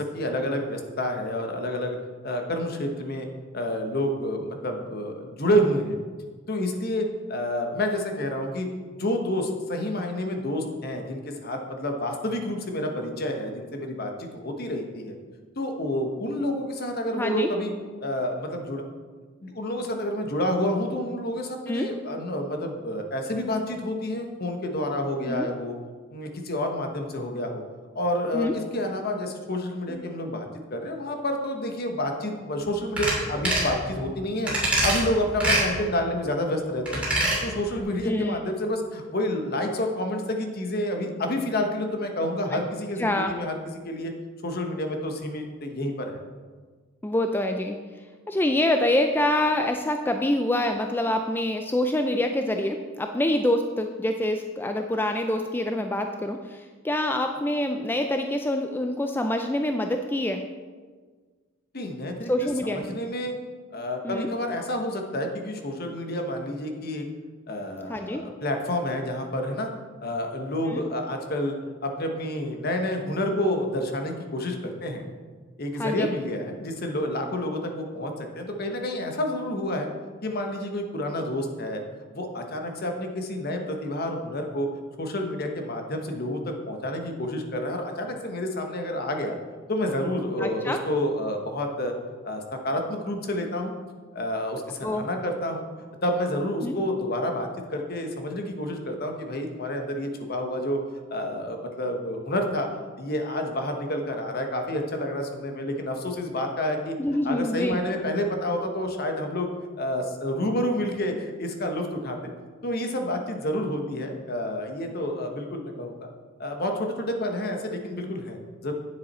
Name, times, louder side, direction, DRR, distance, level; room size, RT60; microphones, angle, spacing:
voice 1, 0.0-2.0 2.2-3.3 3.5-6.0 6.5-8.7 9.0-15.2 15.6-17.7 18.0-18.8 19.4-25.7 26.1-27.6 27.9-34.5 34.8-37.1 37.4-44.1 44.4-46.2 61.7-63.3 63.7-67.1 67.5-69.7 70.0-71.5 71.8-75.0 75.6-79.9 80.2-81.8 82.1-84.7 85.0-89.3 89.7-91.9 92.2-93.7 94.1-95.7 96.0-100.8 101.1-102.7 103.0-106.9 107.2-109.5 109.8-112.3 112.6-116.1 116.4-118.7, left 1 dB, 50° left, 4 dB, 1.2 m, -29 dB
voice 2, 17.1-17.5 21.7-21.9 25.3-25.5 28.3-28.6 29.9-30.0 38.0-38.4 43.0-43.3 47.0-47.8 48.3-60.4 62.3-62.9 64.0-64.3 67.9-68.2 70.7-70.9 75.8-76.1 90.4-90.8 94.8-95.1 96.6-96.8 107.0-107.8, left 1 dB, 10° left, 5 dB, 0.4 m, -26 dB
sound 1, 33.0-33.2 33.4-33.7 34.5-35.0 35.4-35.7 36.9-37.4 37.7-37.8, right 1 dB, 5° right, 2.8 m, -23 dB
9.6 x 7.5 x 4.3 m, 1.5 s
head